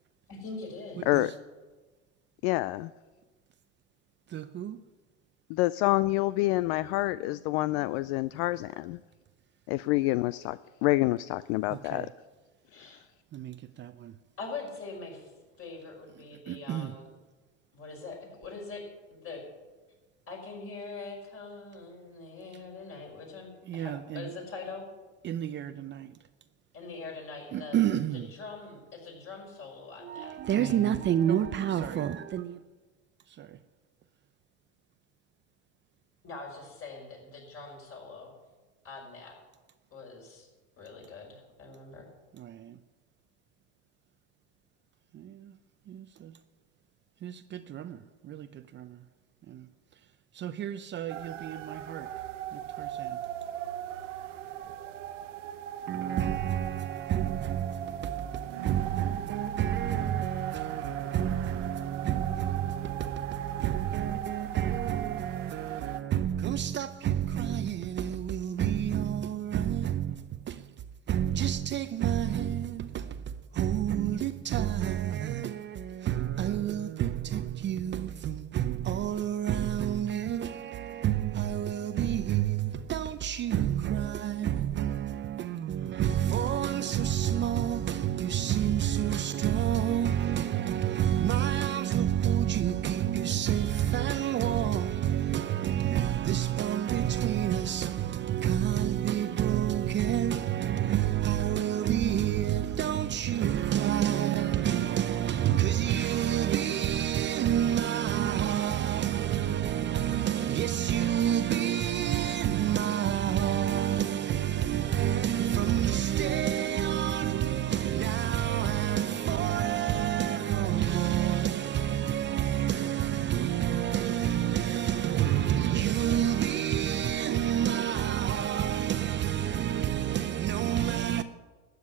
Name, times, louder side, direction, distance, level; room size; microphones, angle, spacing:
voice 1, 0.3-1.1 12.7-13.0 14.4-15.3 15.6-17.1 17.7-18.9 19.2-19.4 20.3-24.9 26.7-27.8 28.1-30.8 36.2-38.3 38.8-39.4 39.9-40.5 40.8-42.1, left 3 dB, 40° left, 5.4 m, -43 dB
voice 2, 1.0-1.3 4.3-4.8 11.7-12.1 13.3-14.1 16.5-16.9 23.7-24.3 25.2-26.1 27.5-28.3 30.0-32.6 33.3-33.6 42.3-42.8 45.1-45.6 45.9-46.4 47.2-49.0 49.5-49.7 50.3-52.1 52.5-53.2 55.8-70.7 71.1-131.2, right 11 dB, 30° right, 0.6 m, -29 dB
voice 3, 2.4-2.9 5.5-9.0 9.7-12.1, left 18 dB, 60° left, 0.5 m, -27 dB
sound 1, 51.1-66.0, right 11 dB, 85° right, 1.0 m, -38 dB
12.5 x 8.1 x 9.8 m
supercardioid pair, 105°, 35 cm